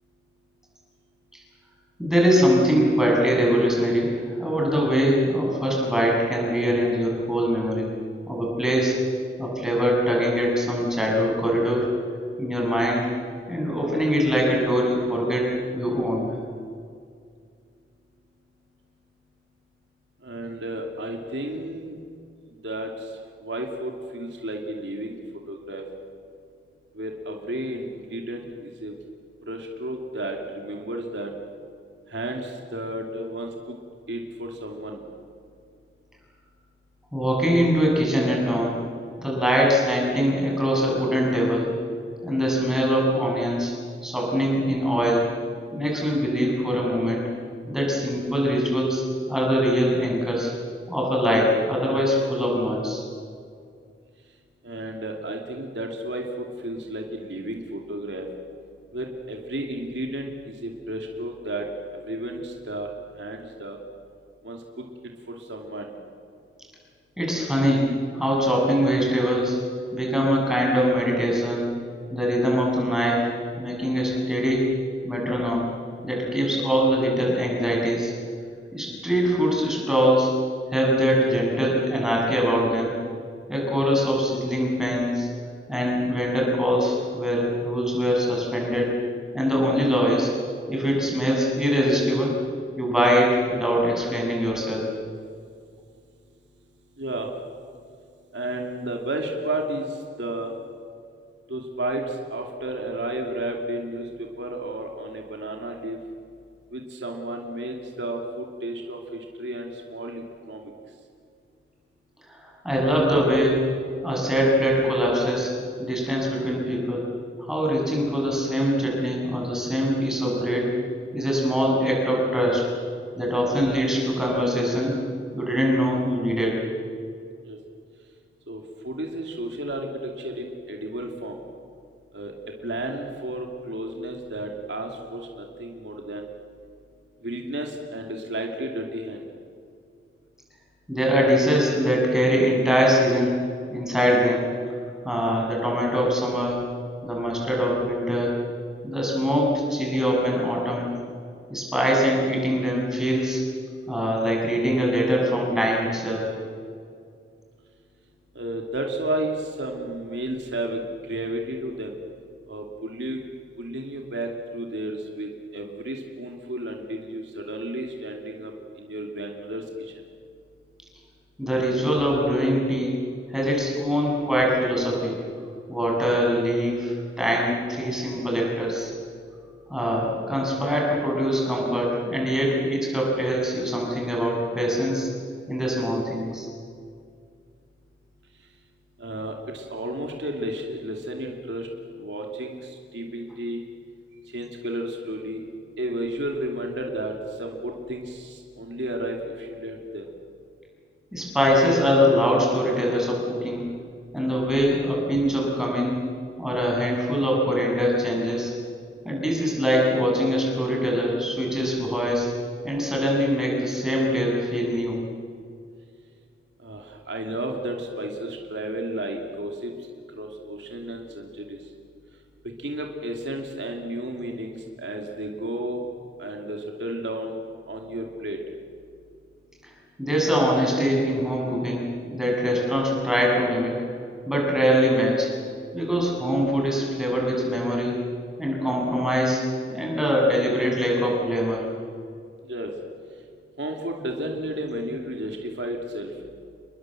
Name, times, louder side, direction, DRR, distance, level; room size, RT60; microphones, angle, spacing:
voice 1, 2.0-7.9 8.3-9.0 9.4-11.9 12.4-13.1 13.5-16.4 37.1-38.7 39.2-41.7 42.2-43.7 44.0-45.3 45.7-47.2 47.7-49.0 49.3-50.5 50.9-53.0 67.2-69.6 69.9-71.7 72.1-74.7 75.0-75.7 76.0-78.1 78.7-80.3 80.7-82.9 83.5-85.3 85.7-88.9 89.3-90.3 90.7-92.4 92.8-94.9 112.3-113.6 114.0-115.5 115.8-117.1 117.4-120.7 121.1-122.6 123.2-125.0 125.3-126.6 140.9-143.4 143.7-144.5 145.0-146.6 147.0-148.4 148.8-150.9 151.5-153.4 153.9-156.3 171.4-172.9 173.3-175.1 175.7-178.9 179.7-185.1 185.5-186.5 201.1-203.6 204.1-206.0 206.4-208.5 209.0-212.3 212.6-215.0 230.0-233.7 234.3-235.3 235.7-237.9 238.4-241.7, equal, 5° right, -3 dB, 7.4 m, -23 dB
voice 2, 20.2-22.0 22.6-22.9 23.4-25.2 25.5-25.8 27.0-28.9 29.5-31.3 32.1-33.8 34.1-35.0 54.6-58.3 58.9-61.7 62.1-62.9 63.2-63.8 64.4-64.8 65.3-65.9 97.0-97.3 98.3-99.8 100.2-100.5 101.5-106.0 106.7-110.2 110.5-110.7 127.4-127.6 128.5-131.3 132.1-132.3 132.6-136.3 137.2-139.2 158.3-160.8 161.1-161.9 162.5-163.2 163.6-168.5 168.8-169.6 189.0-191.7 192.0-193.6 194.3-195.4 195.8-197.1 197.4-200.0 216.6-219.7 220.2-221.6 222.6-225.8 226.2-227.3 227.7-228.4 242.5-242.7 243.6-246.1, right 1 dB, 85° right, 2 dB, 2.7 m, -32 dB
30.0 x 22.0 x 7.8 m, 2.2 s
head